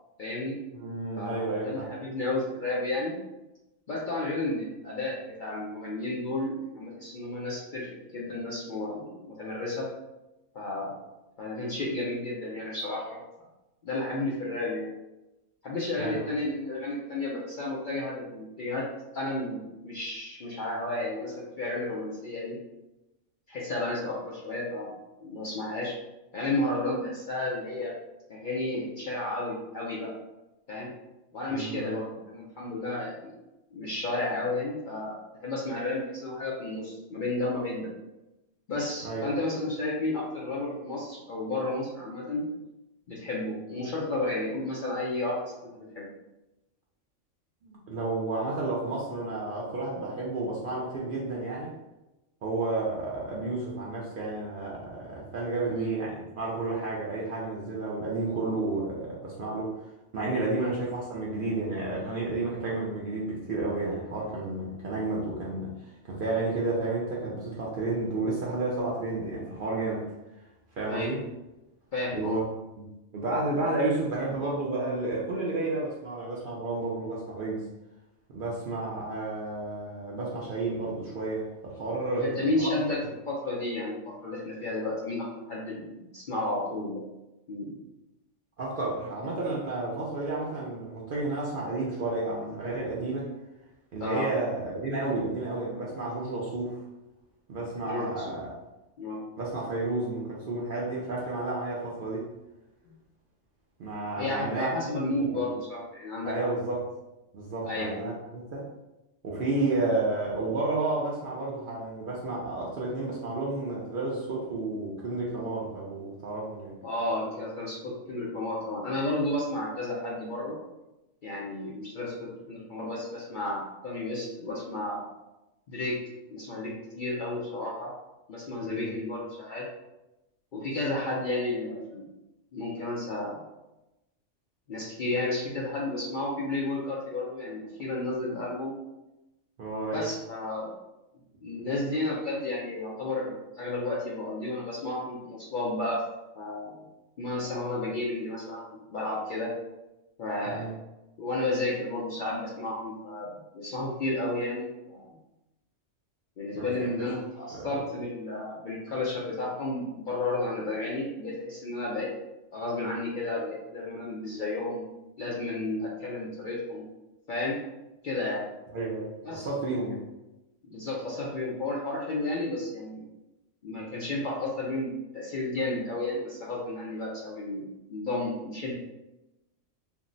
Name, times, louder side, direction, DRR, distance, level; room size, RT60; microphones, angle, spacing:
voice 1, 0.2-0.6 1.2-3.2 3.9-5.1 5.4-9.9 10.5-10.9 11.4-13.5 13.8-14.9 15.6-18.8 19.1-22.6 23.5-24.9 25.2-26.0 26.3-27.9 28.3-30.1 30.7-30.9 31.3-33.3 33.7-35.1 35.4-37.9 38.7-42.5 43.1-46.1 55.7-55.9 60.6-60.7 70.9-71.1 71.9-72.4 82.2-83.0 83.3-87.0 87.5-87.8 94.0-94.3 97.8-98.3 99.0-99.2 102.9-103.0 104.2-106.3 107.6-107.9 116.8-120.6 121.2-125.1 125.7-126.0 126.3-127.9 128.3-129.6 130.5-132.1 132.5-133.4 134.7-138.7 139.9-140.7 141.4-146.0 146.4-146.8 147.2-149.5 150.2-150.7 151.2-155.2 156.4-162.1 162.5-164.8 165.2-166.8 167.3-167.6 168.0-168.4 169.2-169.5 170.7-173.0 173.6-178.7, left 2 dB, 60° left, -5 dB, 0.5 m, -32 dB
voice 2, 0.7-1.9 16.0-16.3 31.5-32.0 39.0-39.2 47.6-51.7 52.4-70.1 70.7-71.2 72.1-72.4 72.8-72.9 73.1-77.7 78.3-82.7 88.6-93.3 93.9-96.8 97.5-98.5 99.4-102.3 103.8-105.4 106.2-106.8 107.3-108.7 109.2-116.8 128.6-128.9 139.6-140.0 150.5-150.7 156.6-157.0 157.5-157.8 168.7-170.0, right 2 dB, 60° right, -5 dB, 0.6 m, -31 dB
2.6 x 2.0 x 3.7 m, 0.97 s
omnidirectional pair, 1.3 m